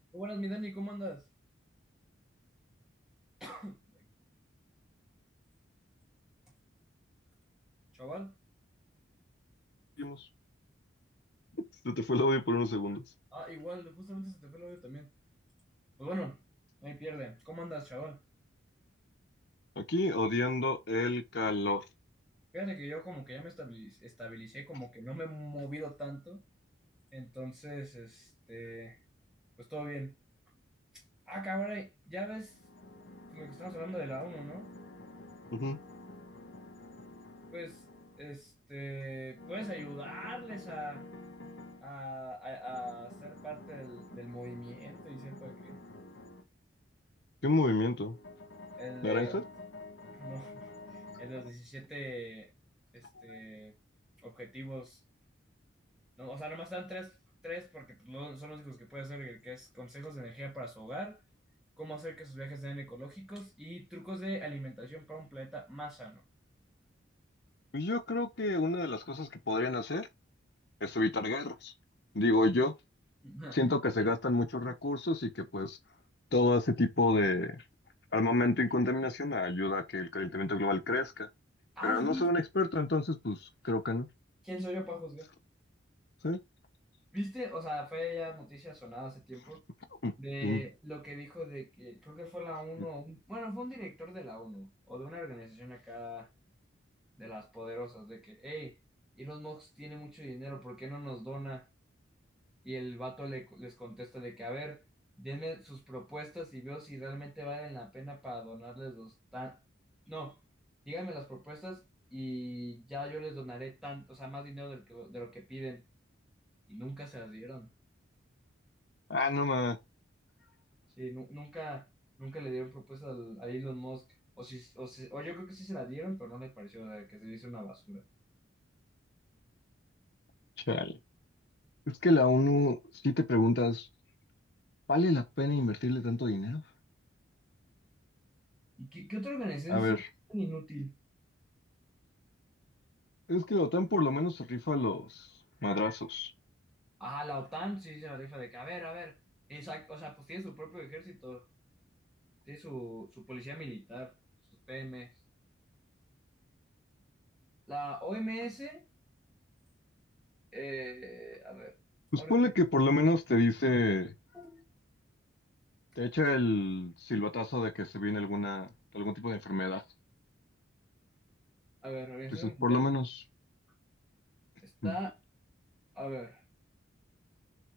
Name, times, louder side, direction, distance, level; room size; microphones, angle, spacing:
voice 1, 0.1-1.3 3.4-4.0 7.9-8.3 13.3-15.1 16.0-16.4 16.8-18.2 22.5-26.4 27.1-29.0 29.6-30.1 30.9-32.6 33.3-34.7 37.5-37.8 38.2-41.1 41.8-45.8 48.8-49.4 50.1-52.5 52.9-53.7 54.2-55.0 56.2-57.2 57.4-61.2 61.8-66.2 73.2-73.6 81.7-82.3 84.4-85.3 87.1-89.6 90.2-96.3 97.2-98.8 99.1-101.7 102.6-104.8 105.2-109.6 110.1-110.4 110.9-111.8 112.1-115.8 116.7-117.7 121.0-121.9 122.2-124.0 124.4-128.0 138.8-139.9 140.3-140.9 147.0-149.2 149.5-151.4 152.5-154.1 154.7-155.2 157.7-158.8 160.5-161.7 162.2-162.5 164.3-164.6 171.8-172.9 174.6-175.1 175.9-176.4, equal, 5° right, 1.4 m, -42 dB
voice 2, 11.8-13.0 19.8-21.8 35.5-35.8 47.4-48.2 49.0-49.4 53.3-53.4 67.7-70.1 70.8-71.7 72.1-72.7 73.5-75.8 76.3-77.5 78.1-81.3 81.8-84.1 86.2-86.4 90.0-90.1 90.4-90.6 119.1-119.8 130.7-130.9 131.9-132.8 133.0-133.9 134.9-136.6 139.7-140.0 143.3-145.3 145.6-146.3 162.1-164.1 166.0-168.7 168.9-169.8 172.4-173.2 174.8-174.9, left 2 dB, 55° left, 1.0 m, -29 dB
sound 1, 32.4-38.5 39.3-41.9 42.6-46.4 47.8-51.5, left 2 dB, 80° left, 1.7 m, -50 dB
7.2 x 3.5 x 4.6 m
head